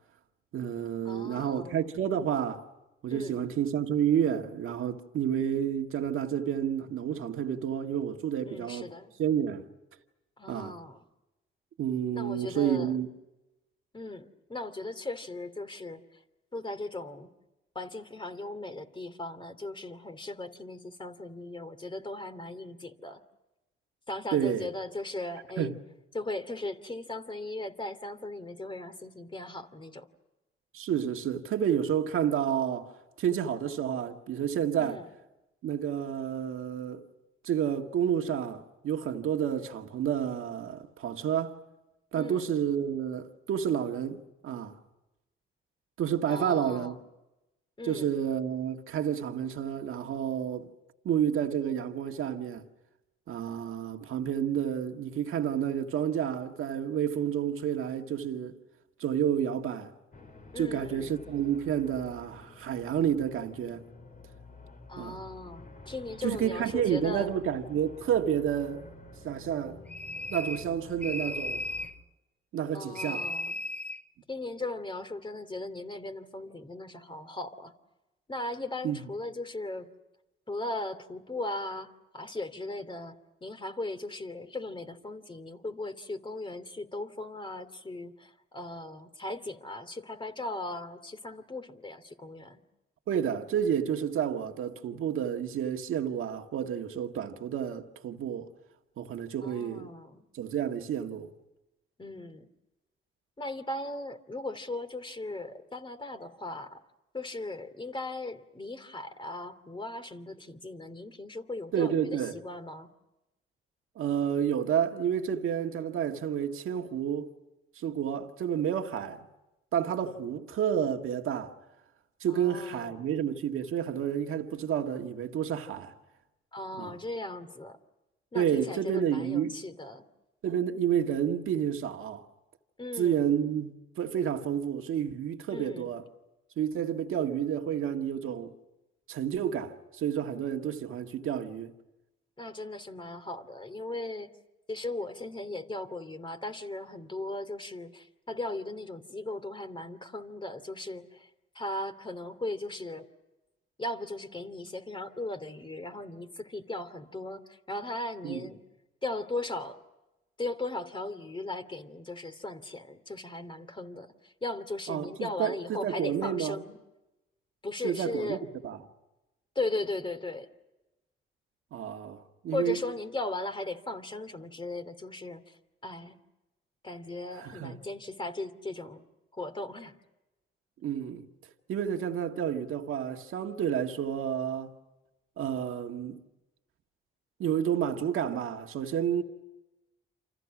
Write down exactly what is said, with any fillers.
嗯，然后开哦，车的话，我就喜欢嗯听乡村音乐。然后因为加拿大这边农场特别多，因为我住的也比嗯，较是的，偏远啊，哦，那我嗯，觉所以得，嗯，那我觉得确实就是住在这种环境非常优美的地方呢，就是很适合听那些乡村音乐，我觉得都还蛮应景的。想想就觉对，得就是，哎，就会就是听乡村音乐，在乡村里面就会让心情变好的那种。是是是，特别有时候看到天气好的时候啊，比如说现在嗯那个这个公路上有很多的敞篷的跑车，但都嗯，是都是老人啊，都是白发老人，哦，就是嗯开着敞篷车，然后沐浴在这个阳光下面啊，旁边的你可以看到那个庄稼在微风中吹来，就是左右摇摆，就感觉是在嗯，一片的海洋里的感觉啊，哦，听您这就是跟么描述，看电影的那种觉得感觉，特别的想象那种乡村的那种那个景象。哦，听您这么描述，真的觉得您那边的风景真的是好好啊。那一般除嗯。了就是除了徒步啊、滑雪之类的，您还会就是这么美的风景，您会不会去公园去兜风啊，去呃采景啊，去拍拍照啊，去散个步什么的呀？去公园？会的，这也就是在我的徒步的一些线路啊，或者有时候短途的徒步，我可能就会哦，走这样的线路。嗯。那一般如果说就是加拿大的话，就是应该离海啊、湖啊什么的挺近的。您平时会有对对钓鱼的习对，惯吗？呃，有的，因为这边加拿大也称为千湖之国，这边没有海，但它的湖特别大，就跟海没什哦么区别，所以很多人一开始不知道的，以为都是海哦，啊。这样子，那听对，起来真这边的的蛮有趣鱼，的。这边的因为人毕竟少，资源嗯非非常丰富，所以鱼特别嗯，多，所以在这边钓鱼的会让你有种成就感，所以说很多人都喜欢去钓鱼。那真的是蛮好的，因为其实我先前也钓过鱼嘛，但是很多就是他钓鱼的那种机构都还蛮坑的，就是他可能会就是要不就是给你一些非常饿的鱼，然后你一次可以钓很多，然后他按您嗯，钓了多少钓多少条鱼来给您就是算钱，就是还蛮坑的，要么就是哦，是您钓完了以在是在后还得国内吗？放生，不是是在国内是，是吧？对对对对对。啊，因或者说为您钓完了还得放生什么之类的，就是，哎，感觉很难坚持下这这种活动。嗯，因为在加拿大钓鱼的话，相对来说，呃，有一种满足感吧。首先，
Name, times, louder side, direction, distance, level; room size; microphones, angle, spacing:
voice 1, 0.5-2.7 3.0-8.9 9.2-9.7 10.5-10.7 11.8-13.1 24.3-24.7 25.6-25.8 30.7-32.9 33.2-35.0 35.6-37.0 37.4-41.6 42.1-44.8 46.0-47.0 47.8-50.7 51.1-52.6 53.3-58.6 59.0-59.9 60.6-63.8 65.0-65.2 66.2-68.9 69.2-69.8 70.3-71.7 72.5-73.3 78.8-79.0 93.1-98.5 99.0-99.9 100.3-101.3 111.7-112.4 114.0-117.3 117.8-119.3 119.7-121.6 122.2-125.9 126.8-126.9 128.3-129.6 130.4-132.3 133.0-136.0 136.6-138.5 139.1-141.7 158.2-158.5 164.9-166.6 167.8-168.4 168.6-168.8 171.7-172.8 177.4-177.8 180.8-181.3 181.7-184.7 185.4-186.2 187.4-189.2, right 9 dB, 80° right, 1.9 m, -30 dB
voice 2, 1.0-1.8 3.1-3.4 8.5-9.1 10.4-11.0 12.1-12.9 13.9-16.0 16.5-17.3 17.7-23.2 24.1-25.7 26.1-30.1 34.8-35.1 42.1-42.5 46.3-47.0 47.8-48.1 60.5-61.2 64.9-67.3 72.7-73.6 74.3-77.7 78.3-79.9 80.5-92.6 99.4-100.3 102.0-102.5 103.4-106.8 107.1-112.9 122.3-123.1 126.5-127.8 128.3-130.1 132.8-133.2 135.5-135.9 142.4-144.3 144.7-151.3 151.5-153.1 153.8-158.6 159.0-159.8 160.4-166.8 167.6-168.4 169.5-170.5 172.5-176.2 176.8-179.0 179.3-179.9, left 2 dB, 25° left, 2.7 m, -38 dB
sound 1, 60.1-71.9, left 2 dB, 40° left, 3.9 m, -50 dB
sound 2, 69.9-70.7 71.0-72.0 73.0-74.0, left 1 dB, 5° left, 1.0 m, -35 dB
29.0 x 28.0 x 6.1 m
cardioid pair, 85°, 21 cm